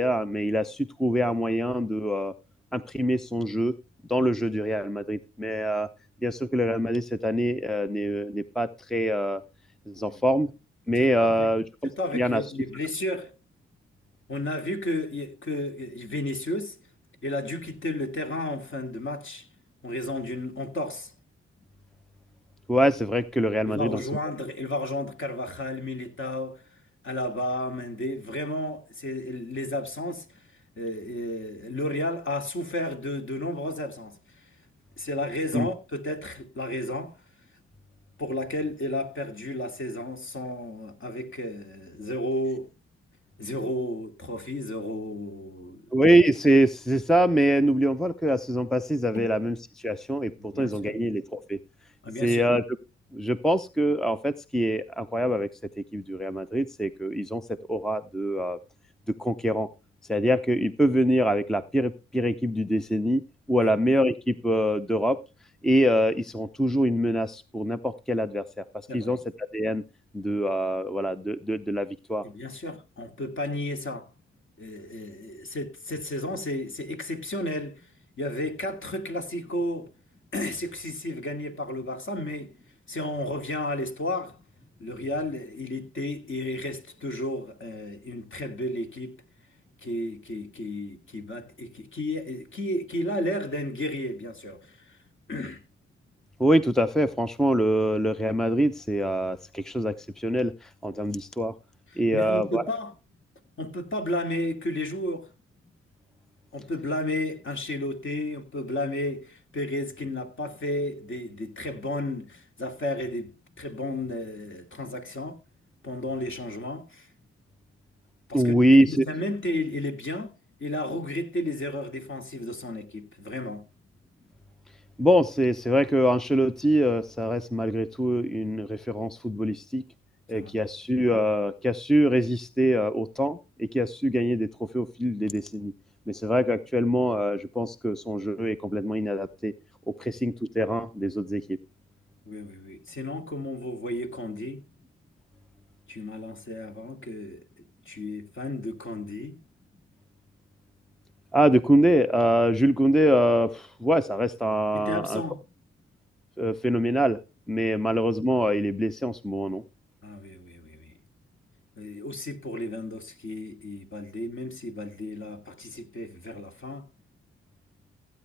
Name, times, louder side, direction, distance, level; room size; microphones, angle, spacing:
voice 1, 0.0-2.3 2.7-3.7 4.1-5.9 6.2-9.4 9.9-10.5 10.9-11.6 12.1-12.4 22.7-24.0 35.5-35.7 45.9-51.6 52.2-52.6 53.1-55.5 55.8-57.4 57.7-58.6 59.1-59.7 60.1-63.2 63.5-65.2 65.6-68.6 68.9-69.8 70.1-72.2 96.4-101.5 102.0-102.6 118.3-119.0 125.0-129.8 130.3-135.7 136.1-139.5 140.0-141.6 151.3-155.2 156.4-157.2 157.5-159.6, equal, ahead, 0.7 m, -24 dB
voice 2, 11.0-11.5 12.0-13.3 14.3-16.8 17.2-19.5 19.8-21.1 23.7-26.6 27.0-30.3 30.8-34.2 35.0-37.2 38.2-42.7 43.4-45.8 49.1-49.3 50.4-51.0 52.0-52.5 63.6-63.8 68.9-69.2 72.2-74.1 74.6-77.8 78.2-79.9 80.3-82.5 82.9-84.4 84.8-89.2 89.8-95.0 95.3-95.6 101.9-102.9 103.6-105.3 106.5-115.3 115.8-117.1 118.3-118.6 118.9-120.3 120.6-123.6 130.3-130.6 142.3-144.6 145.9-147.4 147.9-149.3 154.7-155.4 160.0-160.9 161.8-166.8, left 1 dB, 40° left, 2.8 m, -33 dB
15.5 x 9.3 x 3.4 m
cardioid pair, 90°, 30 cm